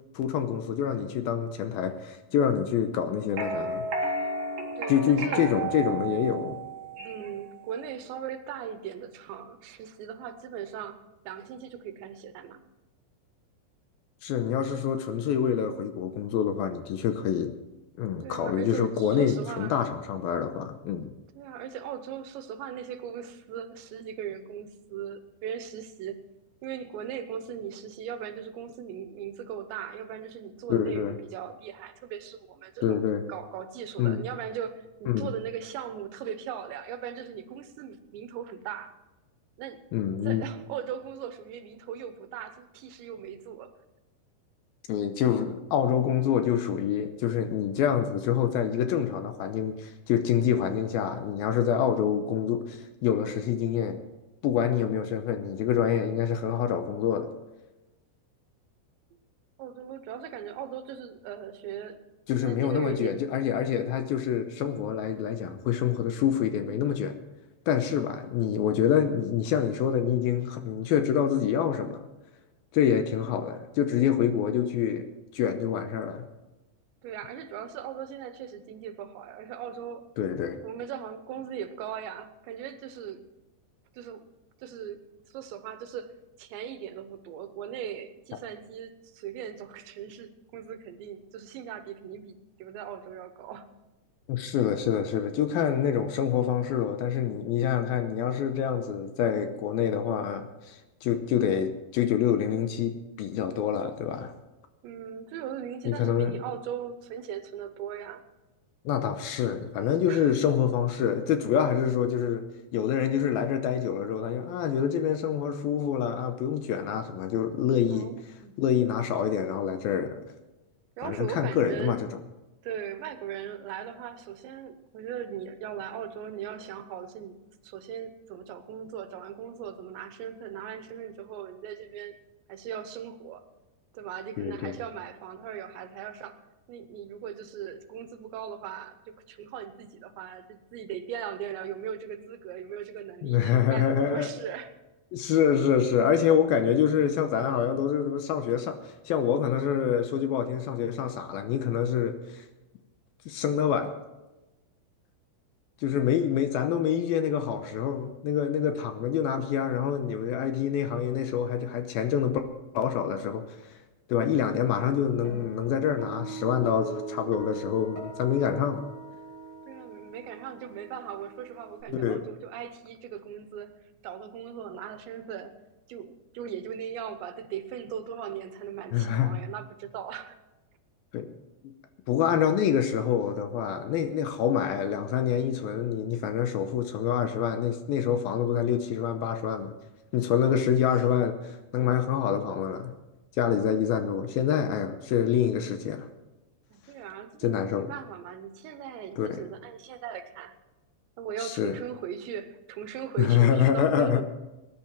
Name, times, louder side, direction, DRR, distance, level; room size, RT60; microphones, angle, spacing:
voice 1, 0.2-3.9 4.9-6.6 14.2-17.6 18.0-21.1 30.7-31.1 32.8-33.2 34.0-34.2 35.1-35.3 39.9-40.5 44.9-54.0 54.4-57.3 62.3-67.2 67.7-72.1 72.7-75.1 75.3-76.3 80.2-80.6 94.3-104.3 105.9-106.4 108.9-112.4 112.7-118.1 118.6-120.2 121.0-122.0 134.4-134.8 143.2-144.3 145.1-148.8 149.1-152.4 153.3-153.9 155.8-162.5 162.7-163.4 164.1-168.8 171.9-172.2 178.9-179.4 181.1-181.3 182.1-189.7 190.1-192.9 193.4-196.1 197.4-197.9 199.2-199.4 201.4-201.8 203.2-204.2, left 9 dB, 75° left, 8 dB, 2.3 m, -26 dB
sound 1, 3.3-7.4, right 2 dB, 55° right, 3.7 m, -32 dB
voice 2, 4.8-5.4 7.0-11.0 11.3-12.7 18.2-19.7 21.3-26.2 26.6-33.0 33.3-38.9 39.6-39.8 40.2-43.7 59.6-62.0 62.3-63.2 77.0-80.1 80.6-83.2 83.9-84.3 84.6-86.1 86.4-93.7 104.8-108.2 110.1-110.4 117.9-118.6 121.0-122.0 122.6-127.4 127.6-132.2 132.5-133.4 133.9-136.4 136.7-144.7 169.7-173.8 174.0-175.5 175.9-180.4 196.7-200.6 201.2-204.2, right 9 dB, 85° right, 10 dB, 3.3 m, -38 dB
Guitar, 165.2-171.8, right 2 dB, 25° left, 5.4 m, -41 dB
19.5 x 10.5 x 4.5 m, 1.0 s
omnidirectional pair, 5.0 m